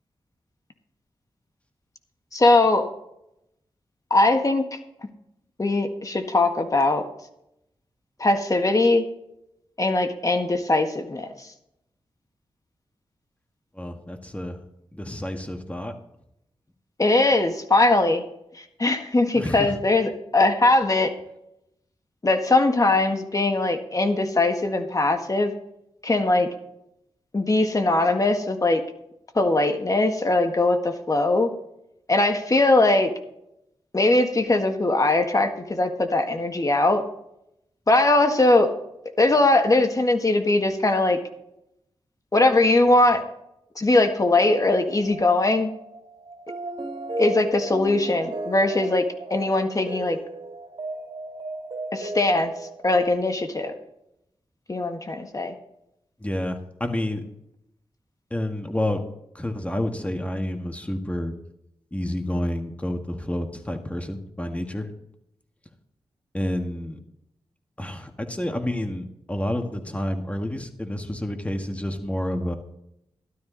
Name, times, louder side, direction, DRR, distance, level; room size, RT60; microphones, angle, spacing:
voice 1, 2.3-2.9 4.1-4.7 5.6-7.0 8.2-9.1 9.8-11.3 17.0-18.2 18.5-21.1 22.2-25.5 26.0-26.5 27.3-28.8 29.4-31.5 32.1-33.1 33.9-37.0 37.9-38.7 39.2-41.2 42.3-43.2 43.8-45.7 47.2-49.1 49.3-50.2 51.9-52.5 52.8-53.7 54.7-55.6, left 2 dB, 35° left, 5 dB, 1.7 m, -20 dB
voice 2, 13.8-14.6 14.9-15.9 19.3-19.8 56.2-57.2 58.3-59.0 59.3-61.4 61.9-64.9 66.3-67.0 67.8-72.5, left 1 dB, 15° left, 5 dB, 1.8 m, -29 dB
sound 1, 44.9-53.0, right 1 dB, 50° right, 2.6 m, -35 dB
13.0 x 12.5 x 4.0 m, 0.81 s
wide cardioid pair, 70°, 10 cm